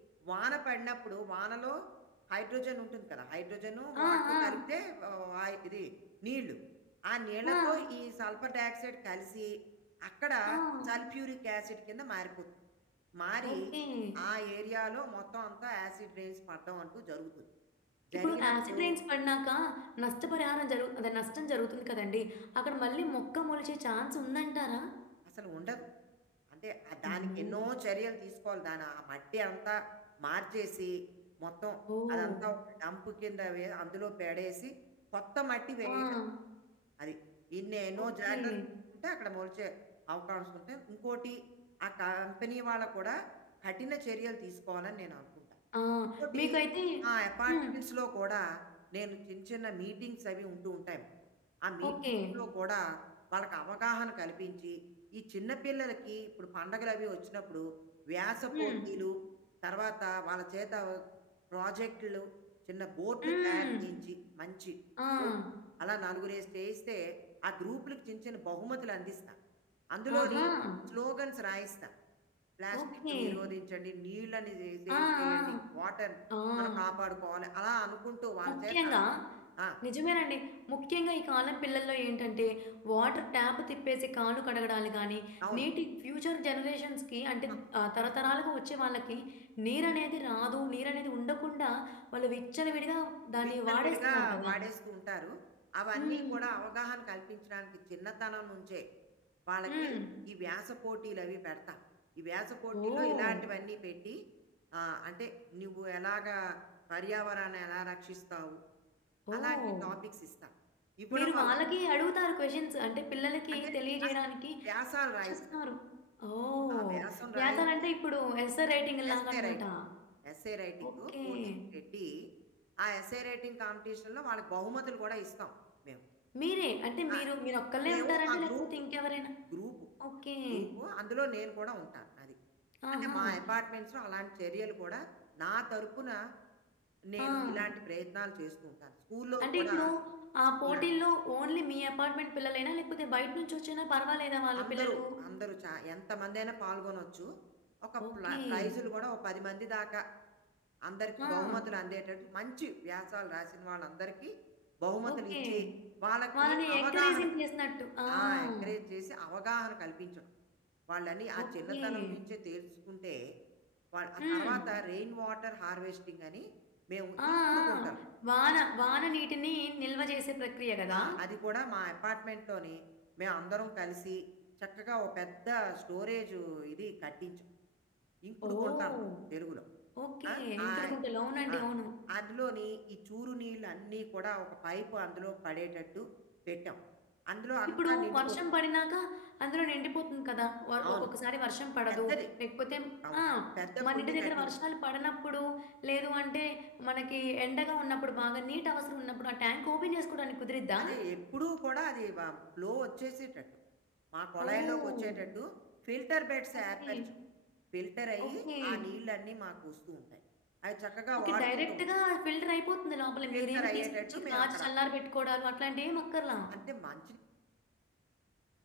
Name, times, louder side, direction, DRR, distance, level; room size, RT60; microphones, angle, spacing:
voice 1, 0.2-1.8 2.3-5.9 6.2-6.6 7.0-9.6 10.0-12.4 13.1-13.7 14.1-17.3 18.1-19.0 25.4-25.9 26.5-29.8 30.2-31.0 31.4-31.8 32.1-34.7 35.1-36.0 37.0-37.2 37.5-38.6 39.0-39.7 40.1-41.4 41.8-43.3 43.6-45.4 46.2-46.6 47.0-48.6 48.9-51.0 51.6-53.0 53.3-54.8 55.1-57.7 58.1-59.2 59.6-61.0 61.5-62.3 62.7-64.7 65.2-65.3 65.8-67.2 67.4-69.4 69.9-70.5 70.9-71.9 72.6-72.8 73.1-75.5 75.7-76.2 76.6-78.9 79.6-79.8 85.4-85.6 93.4-95.4 95.7-98.9 99.5-100.0 100.3-101.8 102.2-104.2 104.7-106.6 106.9-108.6 109.3-110.0 110.4-110.5 111.0-111.6 113.5-113.7 114.0-114.1 114.6-115.4 116.7-117.9 119.1-119.6 120.2-121.4 121.7-122.3 122.8-125.5 125.8-126.0 127.1-127.3 127.9-128.6 129.5-129.7 130.5-132.3 133.0-135.1 135.4-136.3 137.0-139.9 140.6-140.8 144.6-147.4 147.8-150.1 150.8-154.3 154.8-155.7 156.0-157.3 158.1-160.1 160.9-163.3 163.9-166.5 166.9-168.0 170.9-172.8 173.2-174.2 174.6-177.3 178.2-179.0 179.3-179.6 180.2-181.0 181.5-181.7 182.1-186.1 186.5-186.8 187.3-188.4 190.8-191.1 191.9-192.3 193.0-193.2 193.6-194.5 200.8-203.4 204.1-205.5 205.9-207.0 207.7-210.0 210.6-211.8 213.3-214.7 216.5-217.2, right 5 dB, 60° right, 11 dB, 0.4 m, -39 dB
voice 2, 3.9-4.6 7.4-7.8 10.5-10.9 13.4-14.2 18.2-24.9 27.0-27.6 31.9-32.5 35.8-36.3 38.0-38.7 45.7-47.0 47.5-47.7 51.8-52.4 58.5-58.8 63.2-63.9 65.0-65.5 70.1-70.8 72.7-73.5 74.9-75.6 76.3-76.9 78.5-79.2 79.8-94.6 95.9-96.4 99.7-100.1 102.7-103.4 109.3-109.9 111.1-114.7 115.5-115.8 116.2-117.1 117.3-119.9 120.8-121.6 126.3-129.3 130.0-130.7 132.8-133.4 137.2-137.7 139.4-140.0 140.3-145.2 148.0-148.8 151.2-151.6 155.1-155.7 156.3-158.7 161.4-162.2 164.2-164.7 167.2-167.9 168.2-171.2 178.4-179.2 180.0-181.9 187.7-192.1 192.4-193.5 193.8-201.0 204.4-205.2 206.8-207.1 208.2-208.9 211.3-213.8 214.3-216.5, left 4 dB, 45° left, 10 dB, 0.4 m, -35 dB
7.7 x 3.5 x 4.6 m, 1.1 s
head